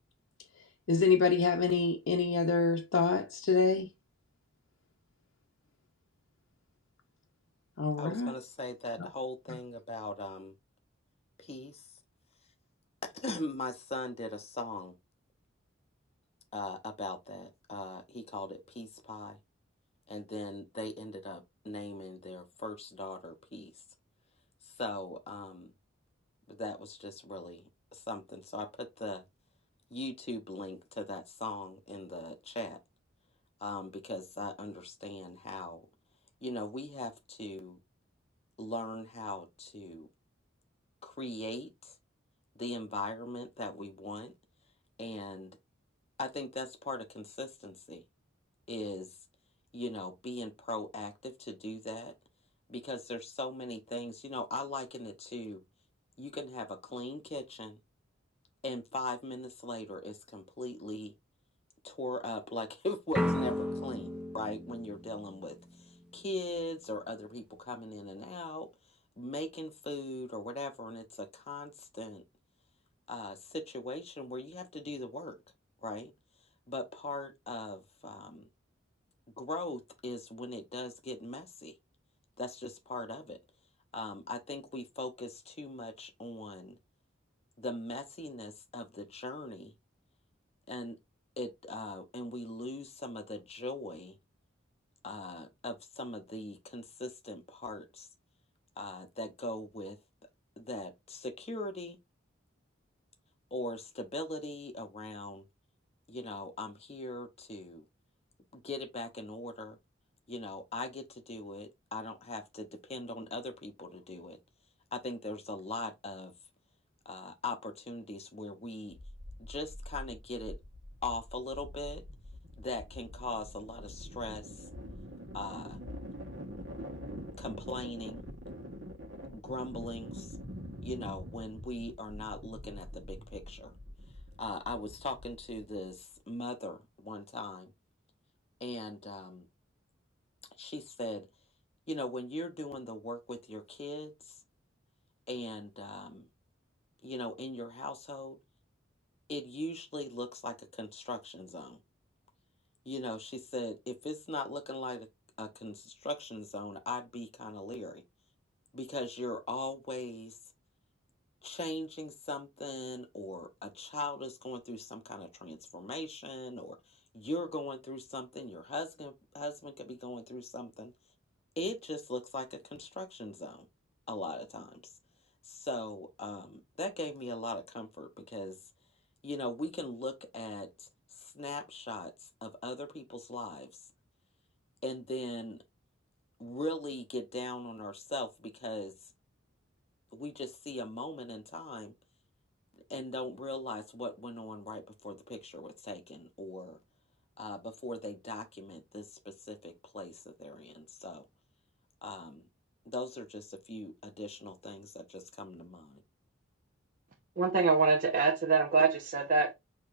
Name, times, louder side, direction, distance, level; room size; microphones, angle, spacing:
voice 1, 0.9-3.9 7.8-8.3, left 4 dB, 80° left, 0.6 m, -27 dB
voice 2, 8.0-10.5 11.4-11.9 13.0-14.9 16.5-19.4 20.1-23.7 24.6-25.7 26.5-29.2 29.9-32.8 33.6-35.9 36.4-37.8 38.6-40.1 41.0-41.9 42.6-44.3 45.0-45.6 46.2-48.0 48.7-49.1 49.7-52.1 52.7-55.6 56.2-57.8 58.6-61.1 61.8-65.6 66.1-68.7 69.2-72.2 73.1-75.4 75.8-76.1 76.7-78.4 79.4-81.7 82.4-83.4 83.9-86.8 87.6-89.7 90.7-91.0 91.4-94.2 95.0-98.1 98.8-100.0 100.6-102.0 103.5-105.4 106.1-107.8 108.5-109.8 110.3-114.4 114.9-116.3 117.1-119.0 119.4-120.5 121.0-122.0 122.6-124.5 125.3-125.8 127.4-128.2 129.3-130.3 130.8-133.7 134.4-137.7 138.6-139.5 140.6-141.3 141.9-144.1 145.3-146.3 147.0-148.4 149.3-151.8 152.9-155.1 155.4-158.0 158.7-160.4 161.4-166.8 167.1-170.9 171.6-173.7 174.1-174.8 175.5-178.6 179.2-180.9 181.2-182.1 182.4-183.7 184.8-185.6 186.4-188.9 190.1-191.9 192.9-196.8 197.4-201.2 202.0-202.4 202.9-206.0, left 2 dB, 35° left, 0.7 m, -40 dB
sound 1, 63.1-66.0, left 1 dB, 5° right, 0.4 m, -35 dB
sound 2, 118.9-135.9, equal, 65° right, 1.3 m, -45 dB
voice 3, 207.4-209.5, right 4 dB, 45° right, 0.9 m, -25 dB
6.5 x 2.8 x 2.4 m
head